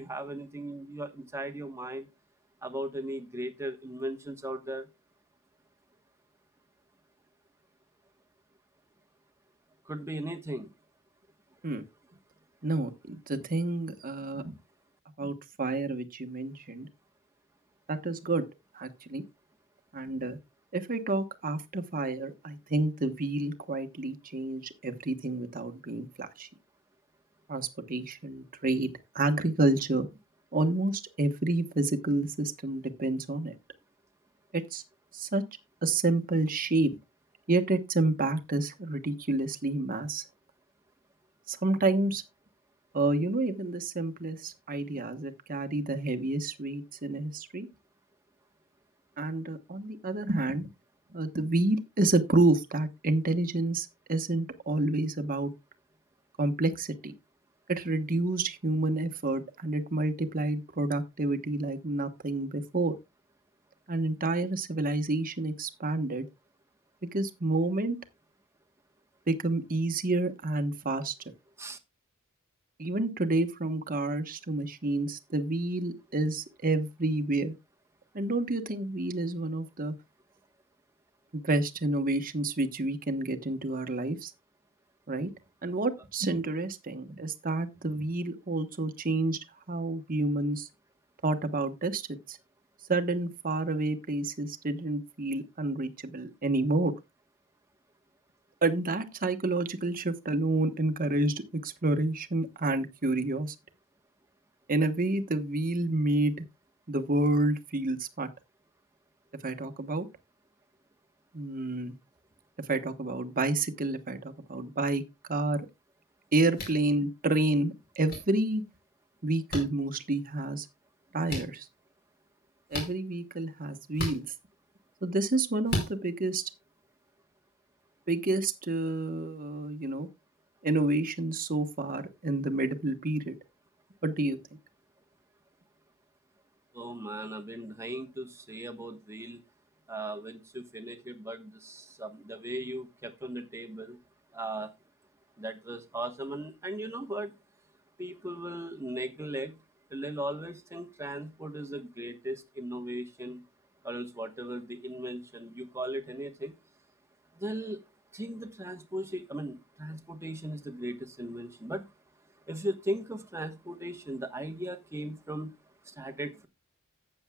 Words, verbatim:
you have anything in your, inside your mind about any greater inventions out there? Could be anything. Hmm. No, the thing uh, about fire which you mentioned, that is good actually. And uh, if I talk after fire, I think the wheel quietly changed everything without being flashy. Transportation, trade, agriculture, almost every physical system depends on it. It's such a simple shape, yet its impact is ridiculously massive. Sometimes, uh, you know, even the simplest ideas that carry the heaviest weights in history. And uh, on the other hand, uh, the wheel is a proof that intelligence isn't always about complexity. It reduced human effort and it multiplied productivity like nothing before. An entire civilization expanded because movement became easier and faster. Even today, from cars to machines, the wheel is everywhere. And don't you think wheel is one of the best innovations which we can get into our lives, right? And what's interesting is that the wheel also changed how humans thought about distance. Sudden faraway places didn't feel unreachable anymore. And that psychological shift alone encouraged exploration and curiosity. In a way, the wheel made the world feel smarter. If I talk about, hmm, if I talk about bicycle, if I talk about bike, car, airplane, train, every vehicle mostly has tires. Every vehicle has wheels. So this is one of the biggest, biggest, uh, you know, innovations so far in the medieval period. What do you think? Oh man, I've been trying to say about wheel uh, once you finish it, but this um, the way you kept on the table, uh, that was awesome. And and you know what, people will neglect. They'll always think transport is the greatest innovation, or else whatever the invention you call it anything. They'll think the transportation. I mean, transportation is the greatest invention, but if you think of transportation, the idea came from started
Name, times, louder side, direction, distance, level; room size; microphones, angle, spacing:
voice 1, 0.0-2.1 2.6-4.9 9.8-10.7 71.6-71.8 136.7-139.4 139.9-144.0 144.3-144.7 145.4-147.3 148.0-149.6 149.9-153.4 153.8-156.5 157.3-157.8 158.1-161.9 162.5-165.6 165.8-166.5, right 1 dB, 15° right, 1.2 m, -37 dB
voice 2, 12.6-14.5 15.2-16.9 17.9-18.4 18.7-19.2 19.9-20.4 20.7-26.5 27.5-30.1 30.5-33.6 34.5-34.8 35.1-35.4 35.8-36.9 37.5-40.2 41.5-42.2 42.9-47.7 49.2-50.7 51.1-55.5 56.4-57.1 57.7-62.9 63.9-66.3 67.1-68.0 69.3-71.1 72.8-77.5 78.1-79.9 81.4-84.3 85.1-85.3 85.6-89.4 89.7-90.7 91.2-92.4 92.9-96.9 98.6-101.3 101.6-103.5 104.7-106.3 106.9-108.3 109.4-110.1 111.3-112.0 112.7-115.0 115.3-115.7 116.3-118.6 119.2-120.7 121.1-121.7 122.7-124.3 125.0-126.4 128.1-130.1 130.6-133.4 134.0-134.4, right 2 dB, 40° right, 1.1 m, -29 dB
sound 1, 116.5-116.8 118.1-118.2 119.5-119.6 121.3-121.4 122.7-122.9 123.9-124.2 125.7-125.9, left 1 dB, 50° left, 5.3 m, -32 dB
14.0 x 8.8 x 2.3 m
head